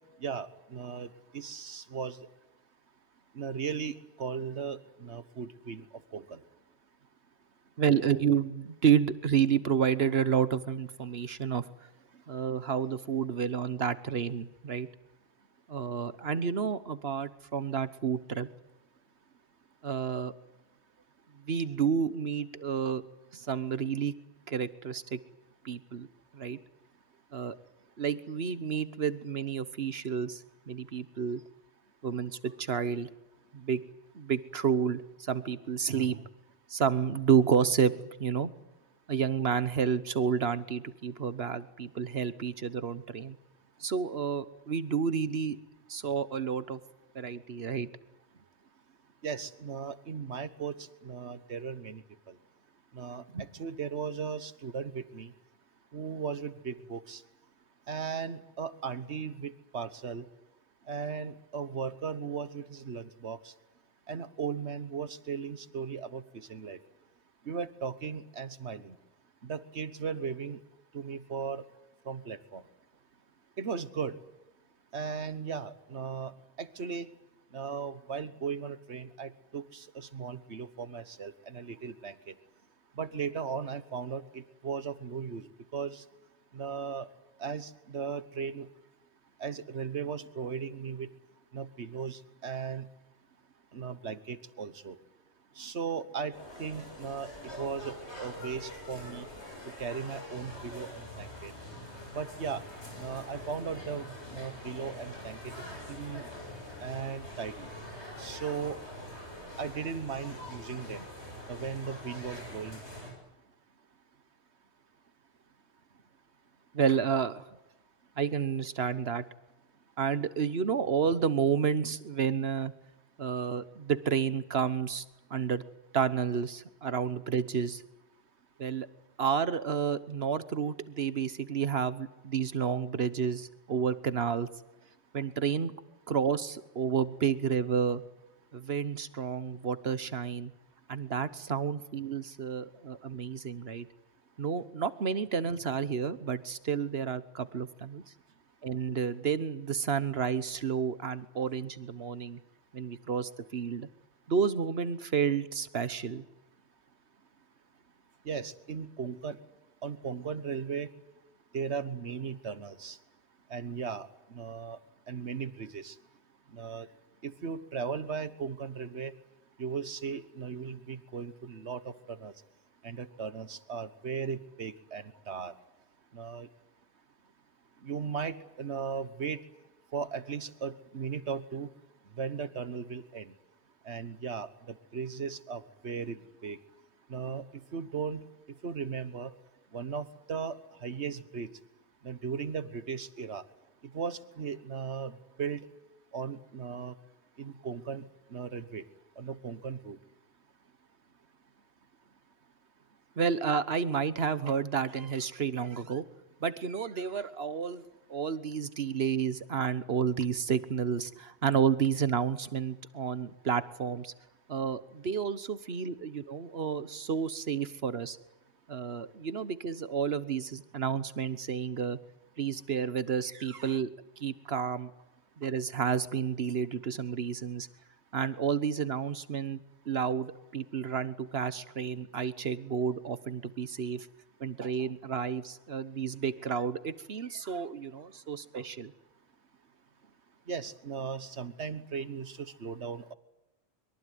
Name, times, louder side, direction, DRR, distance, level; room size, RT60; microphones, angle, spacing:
voice 1, 0.2-2.2 3.3-5.9 6.1-6.4 49.2-52.4 52.9-55.3 55.9-57.2 57.9-60.3 60.9-63.5 64.1-66.8 67.4-69.0 69.4-70.6 70.9-71.6 72.0-72.6 73.6-74.2 74.9-77.1 77.5-82.3 83.0-86.0 86.5-87.1 87.4-88.7 89.4-91.1 91.5-92.9 93.7-95.0 95.6-99.3 99.8-101.5 102.1-102.6 103.0-105.5 105.9-106.3 106.8-107.7 108.2-108.8 109.6-111.0 111.5-112.8 158.2-159.4 159.8-160.9 161.5-163.0 163.5-164.8 165.1-165.9 166.5-166.9 167.2-169.1 169.6-172.3 172.8-175.5 176.1-176.5 177.8-179.4 179.9-181.7 182.2-183.3 183.8-186.6 187.1-187.5 187.7-188.2 188.6-189.3 189.7-190.5 190.8-191.5 192.0-193.4 193.9-195.7 196.1-196.9 197.4-198.8 199.2-200.0 240.5-243.1, right 6 dB, 85° right, 14 dB, 1.5 m, -37 dB
voice 2, 7.8-11.6 12.3-14.9 15.7-18.5 19.8-20.3 21.3-23.0 23.3-24.1 24.5-25.2 25.6-26.1 26.3-26.6 27.3-27.5 28.0-31.4 32.0-33.1 33.5-33.8 34.1-36.3 36.7-37.9 38.2-38.5 39.1-43.4 43.8-45.6 45.9-46.8 47.1-47.9 53.3-53.4 116.7-117.4 118.2-119.2 120.0-122.7 123.2-125.0 125.3-125.6 125.9-127.8 128.6-128.9 129.2-134.5 135.1-135.7 136.1-138.0 138.5-140.5 140.9-143.9 144.4-148.0 148.6-152.4 152.7-153.9 154.3-156.2 203.2-206.0 206.4-207.8 208.1-214.1 214.5-218.2 218.7-222.0 222.4-223.9 224.2-224.9 225.4-227.7 228.1-234.1 234.4-238.9, right 7 dB, 65° right, 15 dB, 1.4 m, -30 dB
sound 1, 96.3-113.1, left 1 dB, 85° left, 8.3 m, -44 dB
23.5 x 22.5 x 9.4 m, 0.97 s
omnidirectional pair, 1.1 m